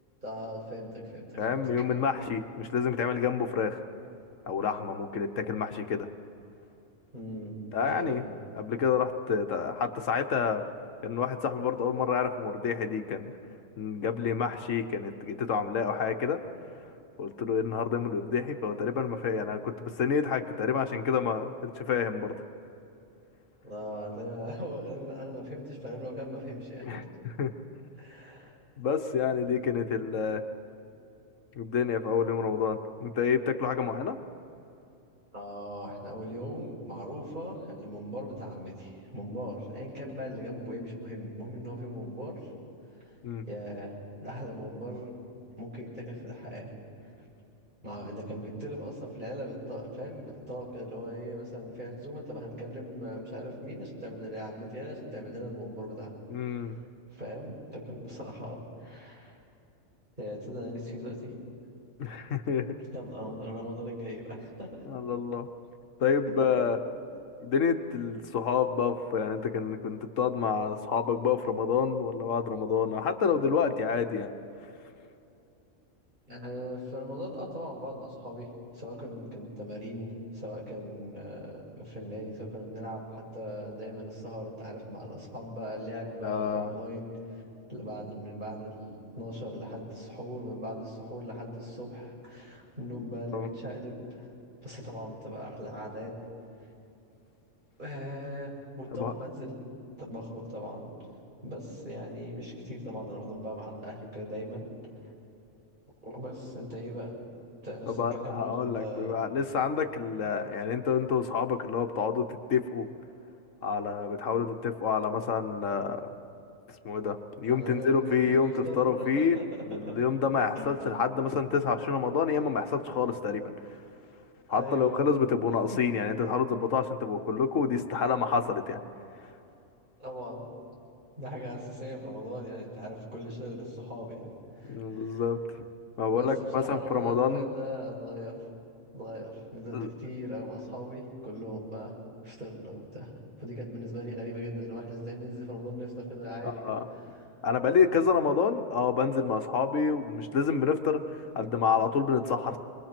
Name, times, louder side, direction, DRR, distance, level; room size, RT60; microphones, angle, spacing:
voice 1, 0.2-1.6 7.1-7.6 7.9-8.2 23.6-27.0 28.0-28.5 35.3-42.5 43.0-43.1 43.4-43.9 44.2-45.1 45.6-46.7 47.8-56.1 57.1-59.4 60.2-61.3 62.9-64.7 66.3-66.5 76.3-78.5 78.7-87.1 87.7-94.3 94.6-96.1 97.8-99.7 100.0-100.9 101.4-104.7 106.0-107.1 107.6-109.2 117.5-120.1 120.6-121.0 124.5-125.0 125.7-125.8 130.0-130.5 131.2-134.3 134.6-135.2 136.1-138.3 138.9-141.9 142.2-143.1 143.4-147.2, equal, 40° right, -4 dB, 6.5 m, -39 dB
voice 2, 1.4-3.8 4.5-6.1 7.7-8.2 8.5-10.6 11.0-13.3 13.8-16.4 17.2-22.3 26.8-27.0 27.4-27.5 28.8-30.4 31.6-34.2 43.2-43.4 56.3-56.7 62.0-62.8 64.9-65.5 66.0-66.8 67.4-74.3 86.2-86.7 93.3-93.5 98.9-99.1 107.9-112.9 113.6-116.1 116.8-119.4 119.7-123.5 124.5-128.8 134.7-135.6 136.0-137.5 139.7-139.9 146.4-146.8 147.4-152.6, left 6 dB, 80° left, 7 dB, 1.4 m, -28 dB
27.5 x 21.5 x 6.0 m, 2.8 s
omnidirectional pair, 1.3 m